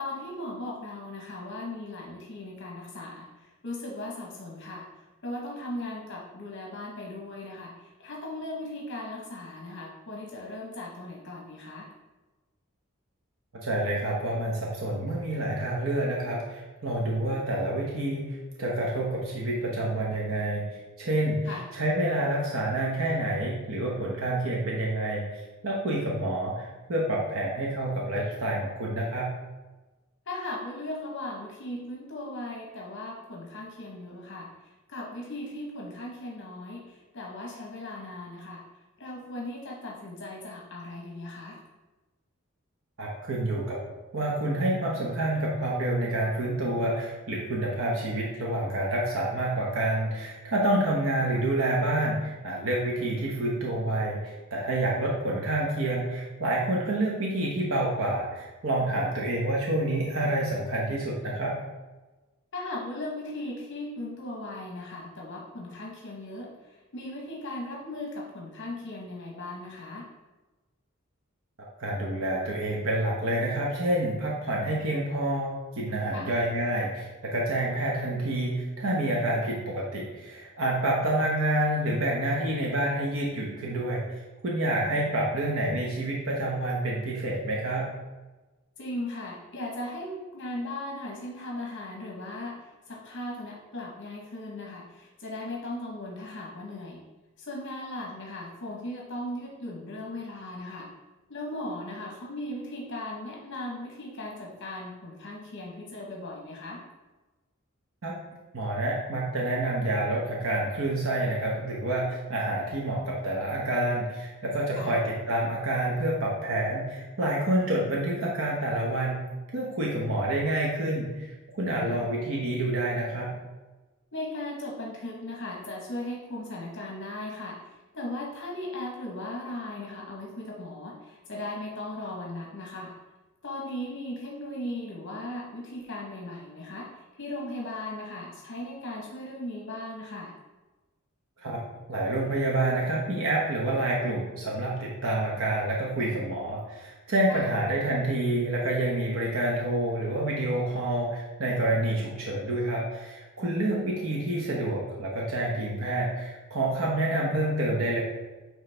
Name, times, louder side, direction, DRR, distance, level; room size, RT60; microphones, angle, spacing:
voice 1, 0.0-11.9 21.4-21.7 30.3-38.6 39.0-41.6 58.9-59.4 62.5-70.1 76.1-76.3 84.8-85.1 88.8-92.6 92.9-97.0 97.4-100.9 101.3-106.8 114.8-115.0 121.7-122.1 124.1-132.9 133.4-140.3 147.3-147.4, left 1 dB, 55° left, -2 dB, 1.0 m, -38 dB
voice 2, 13.6-20.6 21.0-21.4 21.7-29.3 43.0-43.8 44.1-61.6 71.8-84.0 84.4-87.9 108.0-108.2 108.5-119.2 119.5-123.3 141.4-141.6 141.9-158.0, right 1 dB, 70° right, -3 dB, 1.0 m, -28 dB
9.0 x 3.2 x 3.3 m, 1.2 s
head